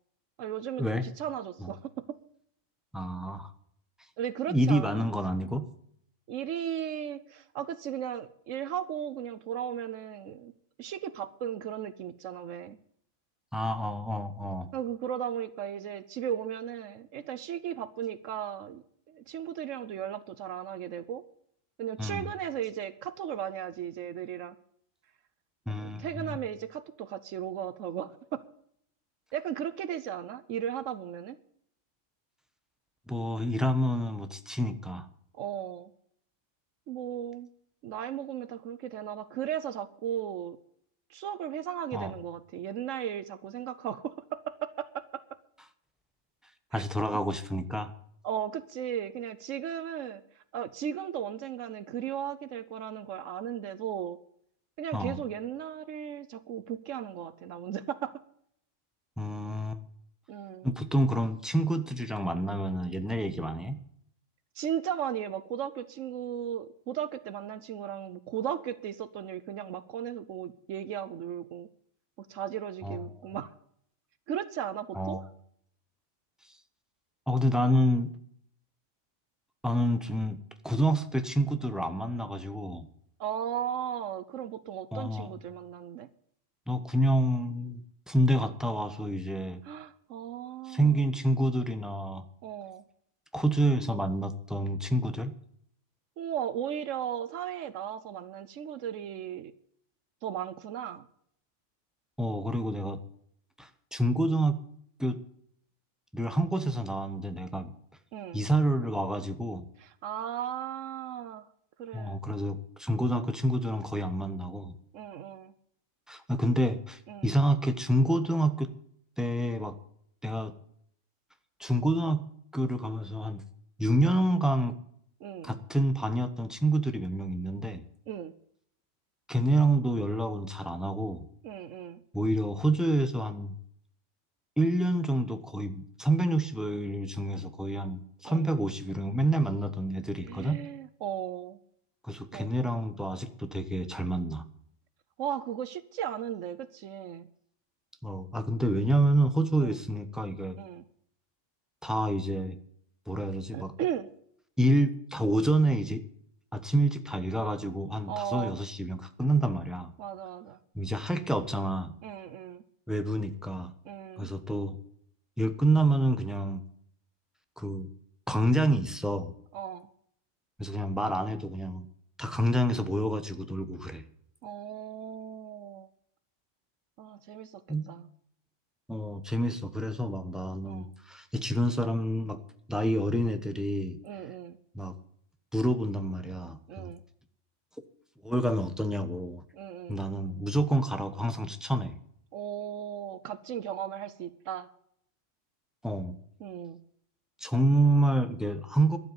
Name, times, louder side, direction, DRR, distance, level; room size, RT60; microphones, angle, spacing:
voice 1, 0.4-2.2 4.2-5.1 6.3-10.5 10.8-12.8 14.7-21.2 21.8-24.6 25.8-28.4 29.3-31.4 35.3-35.9 36.9-37.5 37.8-40.6 41.1-45.2 46.7-46.8 48.2-50.2 50.5-54.2 54.8-58.2 60.3-60.7 64.6-71.7 72.2-73.5 74.3-75.2 83.2-86.1 89.6-91.0 92.4-92.8 96.2-99.5 100.2-101.0 108.1-108.4 109.8-111.5 111.8-112.2 114.9-115.5 117.1-117.3 125.2-125.5 128.1-128.3 131.4-132.0 138.2-138.5 140.2-141.6 142.3-142.5 145.2-147.3 149.6-149.8 150.6-150.8 153.5-154.1 158.0-158.6 160.0-160.6 162.0-162.6 163.8-164.3 169.5-169.9 174.4-175.9 177.0-177.6 177.9-178.1 180.6-180.9 184.0-184.6 186.7-187.0 189.5-190.0 192.3-194.7 196.4-196.8, right 10 dB, 85° right, 14 dB, 1.1 m, -36 dB
voice 2, 2.9-3.5 4.5-5.7 13.5-14.7 22.0-22.3 25.7-26.4 33.1-35.1 41.9-42.1 46.7-47.9 54.9-55.2 59.2-59.8 60.6-63.8 72.8-73.0 74.9-75.2 77.3-78.1 79.6-80.4 80.6-82.9 84.9-85.3 86.7-87.8 88.1-89.6 90.7-92.2 93.3-95.4 102.2-103.0 103.6-104.6 105.0-105.2 106.1-107.7 108.3-109.6 111.9-114.7 116.1-118.7 119.2-119.7 120.2-120.5 121.6-122.2 122.5-123.4 123.8-124.8 125.4-127.8 129.3-131.3 132.1-133.6 134.6-140.6 142.0-144.4 148.0-150.6 151.8-152.6 153.1-153.7 154.6-156.0 156.5-159.9 160.7-161.9 162.9-163.7 164.2-164.8 165.4-166.6 167.6-167.9 168.3-169.3 170.6-171.9 172.2-174.0 177.7-177.9 178.9-182.4 182.7-184.0 184.7-184.9 185.5-186.9 188.2-189.4 189.9-192.0 195.8-196.2 197.4-199.0, right 1 dB, ahead, 8 dB, 1.0 m, -28 dB
12.0 x 7.8 x 9.4 m, 0.66 s
omnidirectional pair, 1.3 m